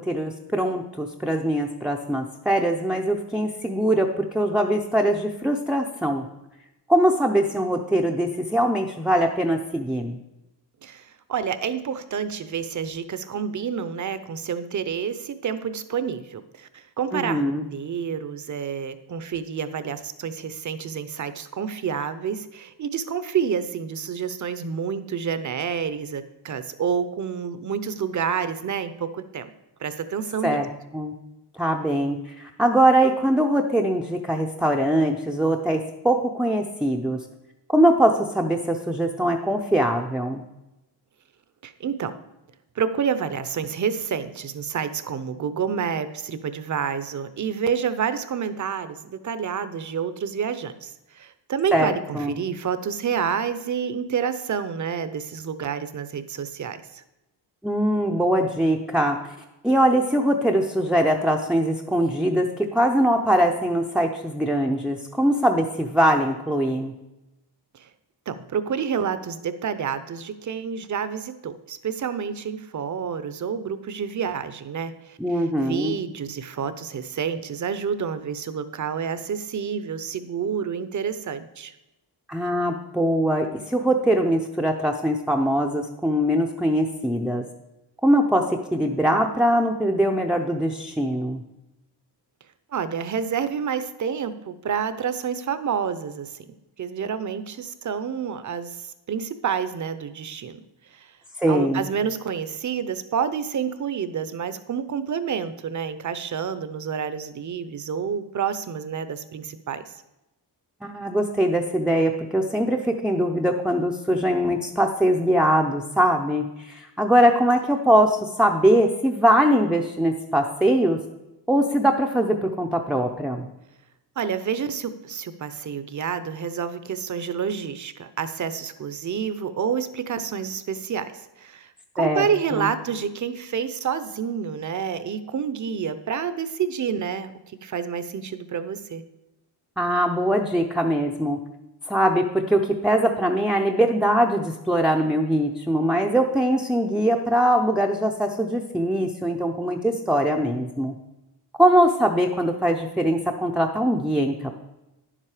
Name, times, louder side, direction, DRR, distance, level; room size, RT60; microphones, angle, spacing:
voice 1, 0.0-6.2 6.9-10.2 17.1-17.7 30.4-30.7 30.9-31.1 31.5-37.2 37.7-40.4 51.7-52.4 57.6-59.3 59.6-66.9 75.2-76.0 82.3-87.4 88.0-91.4 101.4-101.9 110.8-121.0 121.5-123.4 132.0-132.2 132.5-132.7 139.8-141.4 141.9-150.9 151.6-154.5, right 1 dB, ahead, 1 dB, 0.5 m, -22 dB
voice 2, 10.8-29.5 29.8-30.6 41.6-42.1 42.8-57.0 67.8-67.9 68.3-81.7 92.7-100.6 100.9-101.1 101.5-109.9 124.2-131.1 131.4-137.3 137.6-139.0, right 7 dB, 45° right, 12 dB, 0.7 m, -29 dB
10.5 x 7.5 x 4.9 m, 0.98 s
wide cardioid pair, 145°, 42 cm